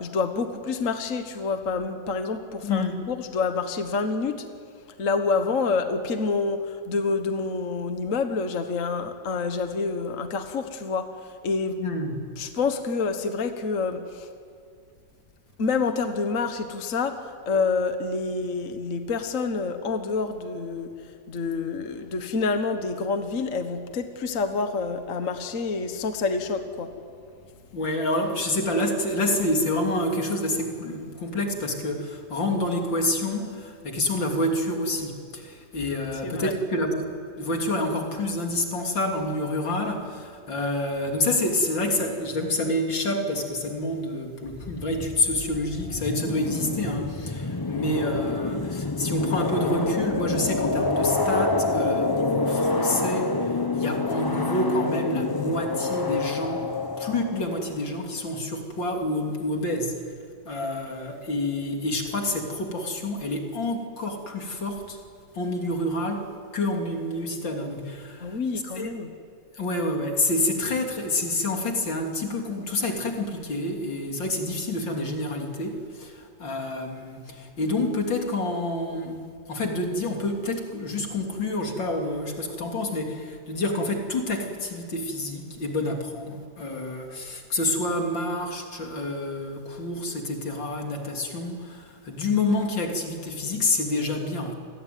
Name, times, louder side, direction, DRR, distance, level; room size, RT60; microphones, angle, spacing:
voice 1, 0.0-4.5 5.0-11.7 12.4-14.3 15.6-20.9 21.3-26.9 36.2-36.5 68.2-69.1, left 4 dB, 45° left, 7 dB, 1.7 m, -27 dB
voice 2, 2.6-3.0 11.8-12.3 27.7-56.7 57.0-60.1 60.5-65.0 65.3-68.4 68.8-68.9 69.6-79.2 79.5-94.5, left 1 dB, 75° left, 2 dB, 3.8 m, -28 dB
sound 1, 44.5-57.9, left 3 dB, 30° left, 0.4 m, -27 dB
28.0 x 20.5 x 9.4 m, 2.2 s
omnidirectional pair, 2.0 m